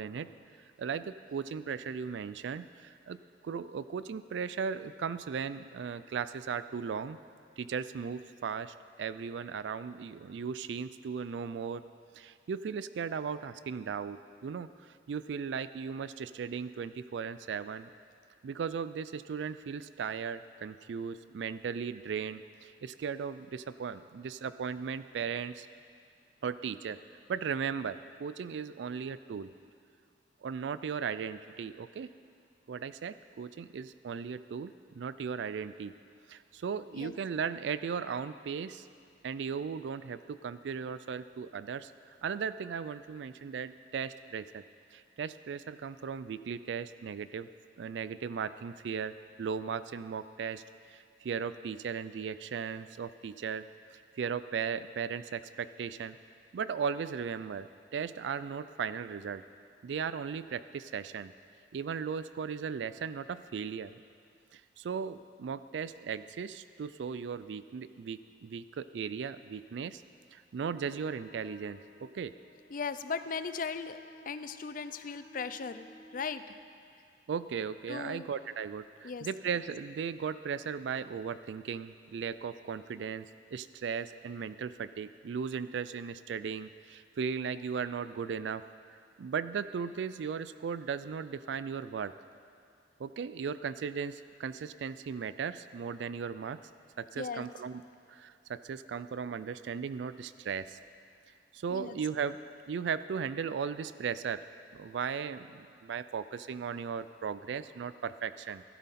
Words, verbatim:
in it. Like a coaching pressure you mentioned, a cro- a coaching pressure comes when uh, classes are too long, teachers move fast, everyone around you, you seems to know more. You feel scared about asking doubt. You know, you feel like you must studying twenty-four and seven. Because of this, student feels tired, confused, mentally drained, scared of disappoint, disappointment, parents or teacher. But remember, coaching is only a tool or not your identity. Okay, what I said, coaching is only a tool, not your identity. So you Yes. can learn at your own pace, and you don't have to compare yourself to others. Another thing I want to mention, that test pressure. Test pressure come from weekly test, negative uh, negative marking fear, low marks in mock test, fear of teacher and reactions of teacher, fear of pa- parents expectation. But always remember, tests are not final result, they are only practice session. Even low score is a lesson, not a failure. So mock test exists to show your weak, weak, weak area, weakness, not judge your intelligence. Okay. Yes, but many child and students feel pressure, right? Okay, okay, I To got it. I got. They yes, press. They got pressure by overthinking, lack of confidence, stress, and mental fatigue. Lose interest in studying, feeling like you are not good enough. But the truth is, your score does not define your worth. Okay, your consistency consistency matters more than your marks. Success come yes, from success come from understanding, not stress. So you yes, have you have to handle all this pressure. Why? By focusing on your progress, not perfection.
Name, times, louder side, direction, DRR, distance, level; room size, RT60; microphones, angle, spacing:
voice 1, 0.0-7.2 7.6-11.8 12.1-17.9 18.4-25.7 26.4-29.5 30.4-32.1 32.7-35.9 36.3-38.9 39.2-44.6 44.9-47.5 47.8-49.1 49.4-50.6 50.9-53.6 53.9-56.2 56.5-59.4 59.8-61.3 61.7-63.9 64.5-70.0 70.3-72.3 77.3-83.3 83.5-88.6 88.9-92.1 93.0-96.7 97.0-97.8 98.1-100.8 101.5-102.4 102.7-104.4 104.7-108.6, right 6 dB, 85° right, 14 dB, 0.4 m, -37 dB
Wind instrument woodwind instrument, 70.7-76.6, left 1 dB, 75° left, 1.4 m, -56 dB
voice 2, 72.7-74.0 74.3-75.9 76.1-76.4 77.9-78.3 79.0-79.3 97.2-97.5 101.7-101.9, left 5 dB, 50° left, 12 dB, 0.5 m, -37 dB
15.5 x 13.5 x 4.2 m, 2.3 s
head